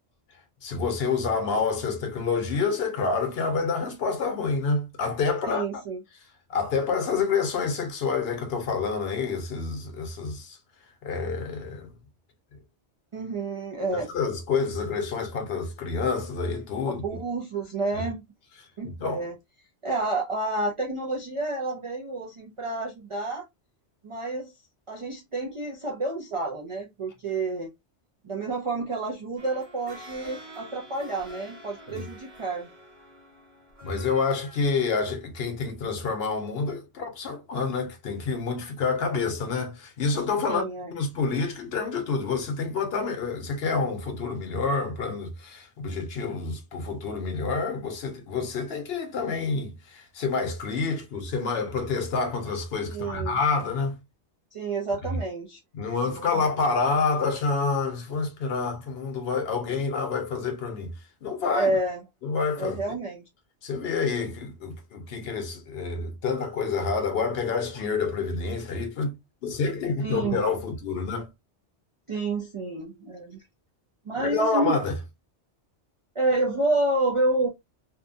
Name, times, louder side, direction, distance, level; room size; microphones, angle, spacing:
voice 1, 0.6-5.6 6.5-10.6 11.0-11.9 14.1-17.0 17.9-18.0 18.8-19.3 31.9-32.1 33.8-40.6 40.9-54.0 55.0-55.2 55.7-61.7 62.2-62.8 63.6-69.1 69.4-71.3 74.2-74.9, left 4 dB, 65° left, 0.9 m, -28 dB
voice 2, 5.4-6.0 13.1-14.1 16.8-18.2 18.8-19.3 19.8-23.4 24.0-24.5 24.9-27.7 28.2-32.7 40.5-40.9 52.9-53.4 54.5-55.6 56.0-56.5 61.5-62.0 62.6-63.2 70.0-70.5 72.1-73.4 74.1-74.8 76.2-77.5, right 2 dB, 50° right, 0.4 m, -29 dB
sound 1, 29.4-34.7 35.2-35.3, equal, 30° right, 1.1 m, -47 dB
2.8 x 2.2 x 2.5 m
omnidirectional pair, 1.2 m